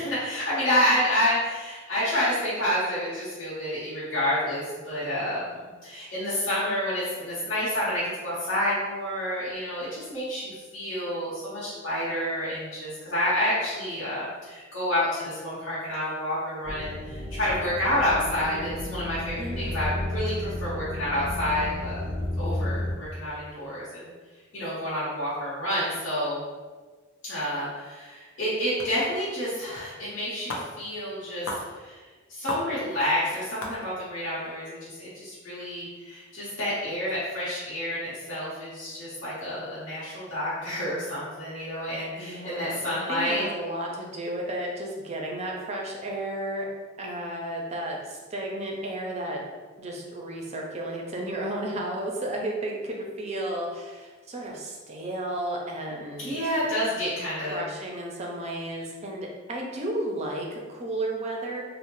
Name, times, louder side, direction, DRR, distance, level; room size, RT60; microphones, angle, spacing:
voice 1, 0.0-5.4 5.8-22.0 22.4-24.0 24.5-26.4 27.2-31.5 31.8-31.9 32.3-43.4 56.2-57.6, left 1 dB, 65° left, -10 dB, 0.9 m, -29 dB
sound 1, 16.6-22.9, left 1 dB, 35° left, 0.5 m, -32 dB
voice 2, 19.4-19.8 42.2-46.7 47.0-49.4 49.8-56.5 56.9-57.1 57.5-61.6, right 1 dB, 30° right, -1 dB, 0.4 m, -33 dB
sound 2, 28.8-28.9 29.8-29.9 30.1-30.2 30.5-30.7 31.5-31.7 32.5-32.7 33.2-33.3 33.6-33.8, left 2 dB, 85° left, 0.5 m, -33 dB
3.0 x 2.1 x 3.0 m, 1.4 s
head